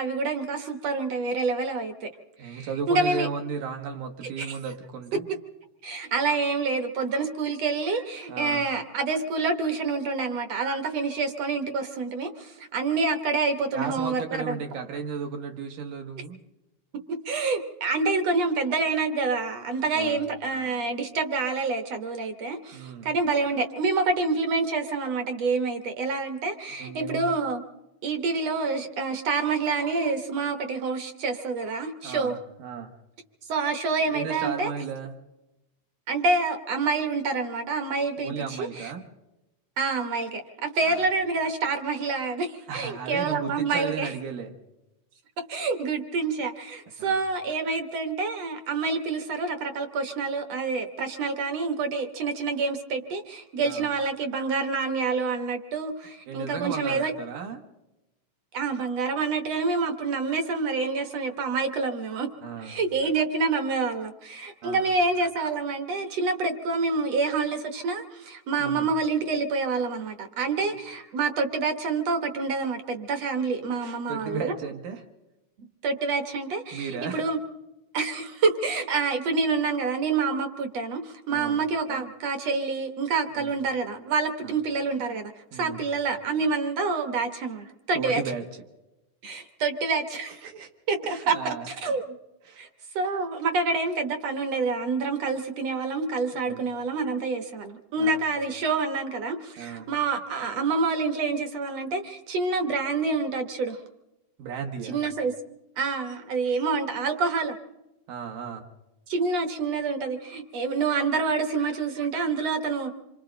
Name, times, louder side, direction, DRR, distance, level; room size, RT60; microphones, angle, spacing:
voice 1, 0.0-2.1 2.4-3.3 4.4-4.5 5.8-14.6 17.1-27.6 28.0-32.3 33.5-34.7 36.1-38.9 39.8-44.1 45.4-57.1 58.5-62.3 62.6-74.5 75.8-77.4 77.9-88.2 89.2-90.3 90.9-92.0 92.6-92.7 93.0-103.8 104.8-105.3 105.8-107.6 109.1-112.9, right 4 dB, 60° right, 7 dB, 2.0 m, -27 dB
voice 2, 2.4-5.3 8.3-8.7 13.7-16.4 19.9-20.2 22.7-23.1 26.8-27.3 32.0-32.9 34.1-35.2 38.2-39.1 40.8-41.0 42.7-44.6 47.0-47.2 53.6-53.9 56.3-57.6 62.4-62.8 64.6-64.9 68.6-68.9 73.8-75.0 76.7-77.2 81.3-81.6 83.4-83.5 84.4-84.6 85.5-85.9 87.9-88.4 90.4-90.7 91.0-91.7 92.4-92.6 96.4-96.7 98.0-98.3 99.6-99.9 104.4-105.0 108.1-108.7, right 6 dB, 80° right, 3 dB, 3.2 m, -35 dB
27.0 x 24.5 x 3.9 m, 0.98 s
omnidirectional pair, 3.8 m